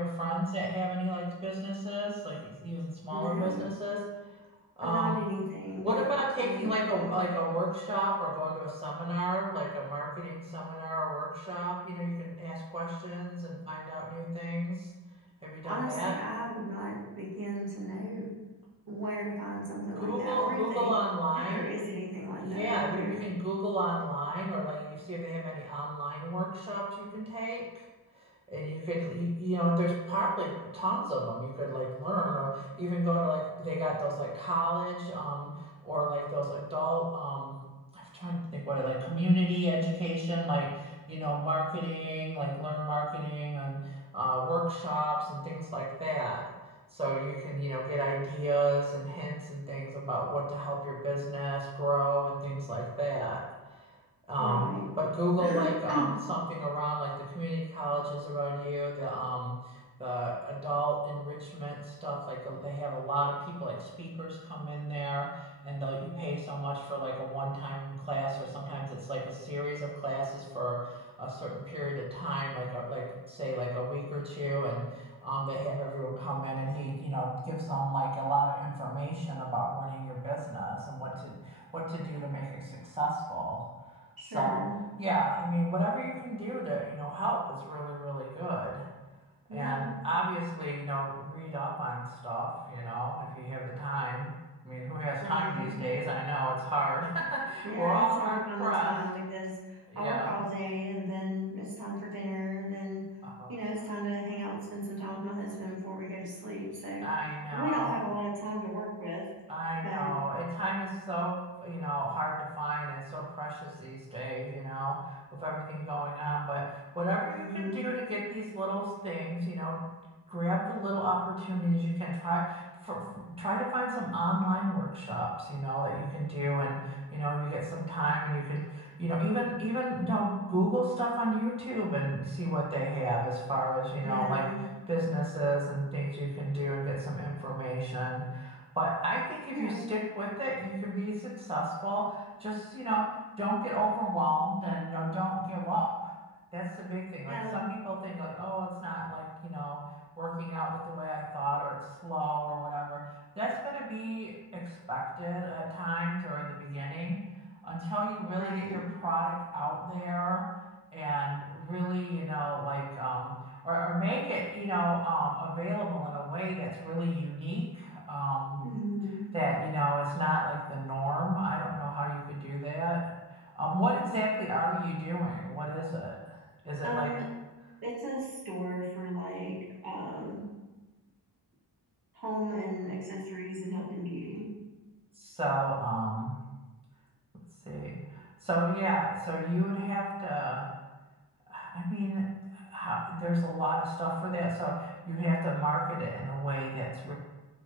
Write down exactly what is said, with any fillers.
friends that have any like businesses, like even smaller mm-hmm. businesses. Um, Not anything. What about taking like a like a workshop or going to a seminar, like a marketing seminar or workshop? You know, you can ask questions and find out new things. Have you done Honestly, that? I would not begin to know where to find something Google, like that. Google Google online. There is anything like that. Yeah, you can Google online, or like you see if they have any online workshops you can take. And you could, you know, there's probably tons of them you could like learn, or even go to like, they got those like college, um, or like those adult, um, I'm trying to think what, like community education, like, you know, marketing, like learn marketing and uh, workshops and things like that. So you can, you know, get ideas and hints and things about what to help your business grow and things like that. Um, but Google like um, something around like the community colleges around you, the um, the adult enrichment stuff. Like they have a lot of people like speakers come in there, and they'll you pay so much for like a one-time class, or sometimes it's like a series of classes for a certain period of time, like a, like say like a week or two, and um, they have everyone come in and he you know gives them like a lot of information about running your business and what to what to do to make it successful. Sure. So, yeah, I mean, whatever you can do to, you know, help is really, really good. And obviously, you know, read up on stuff, you know, if you have the time. I mean, who has time these days? I know, it's hard. Yeah, We're all hard pressed. Because I work all day, and then it's time for dinner, and then, uh-huh. you know, it's time to hang out and spend some time with my husband before we go to sleep. So, I know. We don't have a lot of time to work with. I know. And time is so, you know, hard to find and so precious these days, you know, with everything going on. But whatever you can do to get these little things, you know, grab the little opportunities you can. Try for, try to find some online workshops, you know, that you can do, and you know, you get some time and you can, you know, even even you know, Google stuff on YouTube and see what they have as far as, you know, yeah. like businesses and things you can do and get some information. But I think if you stick with it, you can be successful. Just, you know, don't get overwhelmed, and, you know, don't give up. That's the big thing. Like, some people think, like, oh, it's not, like, you know, working out the way I thought, or it's slow, or whatever. That's going to be expected at times, or in the beginning, until you really get your product out there and really, you know, like, um, or, or make it, you know, um, available in a way that's really unique. Um, mm-hmm. That, you know, it's not like the norm. I don't know how you could do that. Um, what exactly are you doing? What is it? Is it um, like... It's a store for, like, um, home and accessories and health and beauty. So, um, let's see. So, yeah, so you would have to, I mean, how, there's a lot of stuff for that. So you have to market it in a way that's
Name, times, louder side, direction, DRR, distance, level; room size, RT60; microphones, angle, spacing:
voice 1, 0.0-4.0 4.3-4.4 4.8-5.2 5.8-14.9 15.4-16.1 20.0-21.7 22.4-27.6 28.2-37.6 37.9-46.4 46.9-53.4 53.7-53.8 54.3-54.7 55.0-63.3 63.6-84.6 85.0-88.9 89.5-94.3 94.6-98.9 99.9-100.3 103.2-103.5 107.0-108.0 109.5-119.8 120.3-146.1 146.5-149.8 150.2-151.8 152.0-157.2 157.6-160.4 160.9-168.6 169.3-177.1 185.2-186.3 187.6-190.7 191.5-192.2 192.5-197.1, right 1 dB, 15° right, -4 dB, 0.9 m, -32 dB
voice 2, 3.1-3.7 4.8-7.1 15.6-18.3 18.9-20.9 21.5-23.3 54.4-54.9 55.4-56.1 84.2-84.8 89.5-89.9 95.2-95.7 97.6-103.0 103.5-107.1 107.5-109.2 109.8-110.1 117.3-117.9 134.0-134.6 139.5-139.8 147.3-147.6 158.4-158.8 168.6-169.2 176.8-177.2 177.8-179.5 179.8-180.4 182.1-184.5, equal, 55° right, -5 dB, 1.1 m, -36 dB
3.1 x 2.8 x 2.5 m, 1.1 s
cardioid pair, 45°, 43 cm